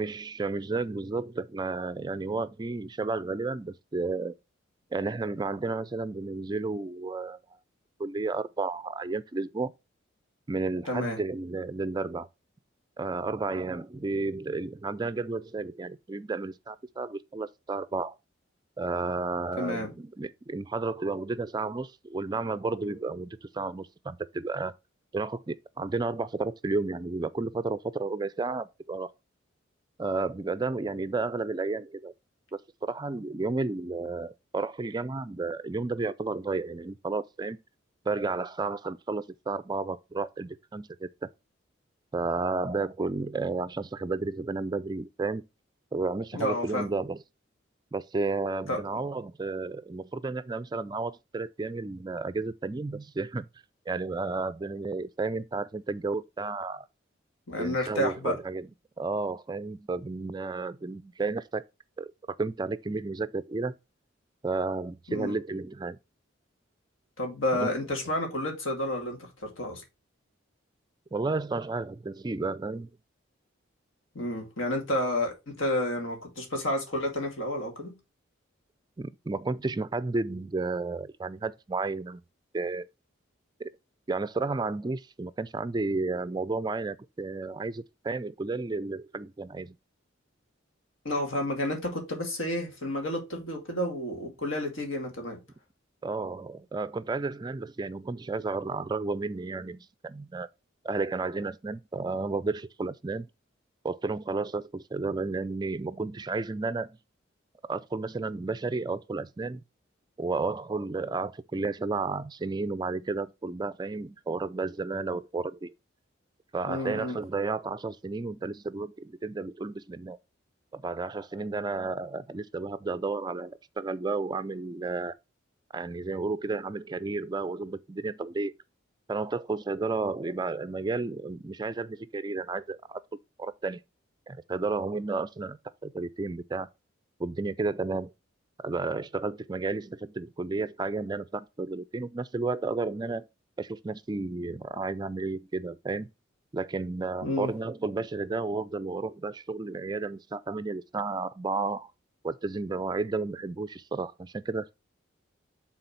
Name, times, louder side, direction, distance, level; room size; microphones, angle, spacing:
voice 1, 0.0-4.3 4.9-7.4 8.0-9.7 10.5-12.3 13.0-18.2 18.8-24.7 25.1-29.1 30.0-32.1 32.5-37.6 38.1-41.1 42.1-45.4 45.9-47.2 47.9-53.4 53.9-56.9 57.6-58.7 59.0-61.6 62.0-62.1 62.4-63.7 64.4-66.0 67.5-67.8 71.1-72.9 79.0-82.2 82.5-82.9 84.1-89.8 96.0-100.5 100.8-103.3 103.8-107.0 107.7-109.6 110.2-115.7 116.5-120.2 120.7-125.1 125.7-128.5 129.1-133.0 133.4-133.8 134.3-136.7 137.2-138.1 138.6-143.2 143.6-146.1 146.5-151.9 152.2-154.8, right 3 dB, 20° right, 0.3 m, -32 dB
voice 2, 10.9-11.2 19.6-19.9 46.3-46.9 48.7-48.8 57.5-58.4 65.1-65.3 67.2-69.8 74.1-77.9 91.0-95.4 116.7-117.2 147.2-147.5, left 1 dB, 85° left, 2.5 m, -30 dB
6.7 x 3.9 x 5.6 m
head